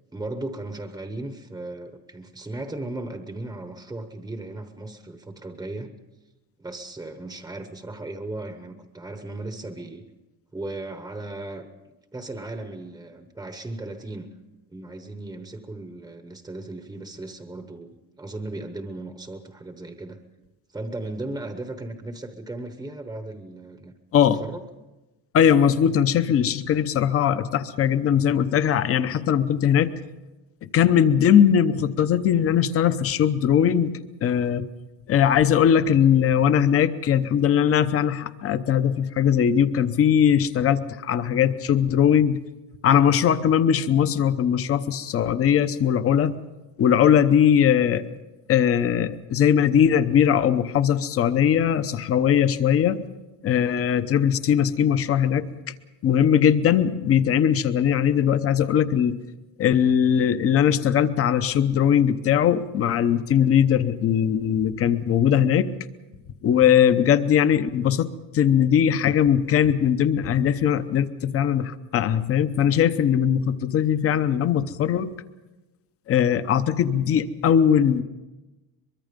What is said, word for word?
برضه كانوا شغالين في كان في- سمعت إن هم مقدمين على مشروع كبير هنا في مصر الفترة الجاية، بس مش عارف بصراحة إيه هو. يعني أنا كنت عارف إن هم لسه بي وعلى كأس العالم ال- بتاع عشرين تلاتين هم عايزين يمسكوا ال- الاستادات اللي فيه، بس لسه برضه أظن بيقدموا مناقصات وحاجات زي كده. فأنت من ضمن أهدافك إنك نفسك تكمل فيها بعد ال- إنك اه، تتخرج؟ ايوه مظبوط. انا شايف الشركه دي بصراحه ارتحت فيها جدا زي ما قلت لك. يعني حتى لما كنت هناك كان من ضمن مخططاتي ان انا اشتغل في الشوب دروينج. آه آه عايز اقول لك ان وانا هناك يعني الحمد لله ان انا فعلا حققت هدفي في حاجه زي دي. وكان في اشتغلت على حاجات شوب دروينج على مشروع كمان مش في مصر، هو كان مشروع في السعوديه اسمه العلا. والعلا دي آه آه زي مدينه كبيره او محافظه في السعوديه صحراويه شويه. آه تريبل سي ماسكين مشروع هناك مهم جدا بيتعمل شغالين عليه دلوقتي. عايز اقول لك ال- اللي انا اشتغلت على الشوب دروينج بتاعه مع التيم ليدر اللي كانت موجوده هناك. وبجد يعني انبسطت ان دي حاجه من- كانت من ضمن اهدافي وانا قدرت فعلا احققها، فاهم؟ فانا شايف ان من مخططاتي فعلا لما اتخرج، آه، اعتقد دي اول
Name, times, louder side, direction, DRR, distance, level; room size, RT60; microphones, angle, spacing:
voice 1, 0.1-5.9 6.6-10.0 10.5-11.7 12.1-14.4 14.7-20.2 20.7-23.9 24.3-24.6, right 2 dB, 5° right, 6 dB, 0.9 m, -36 dB
voice 2, 25.3-29.9 30.6-33.9 34.2-34.7 35.1-42.4 42.8-46.3 46.8-48.0 48.5-53.0 53.4-55.5 56.0-59.2 59.6-65.7 66.4-68.1 68.3-75.1 76.1-78.0, left 9 dB, 35° left, 12 dB, 0.9 m, -20 dB
23.5 x 22.0 x 5.2 m, 1.1 s
cardioid pair, 170°, 42 cm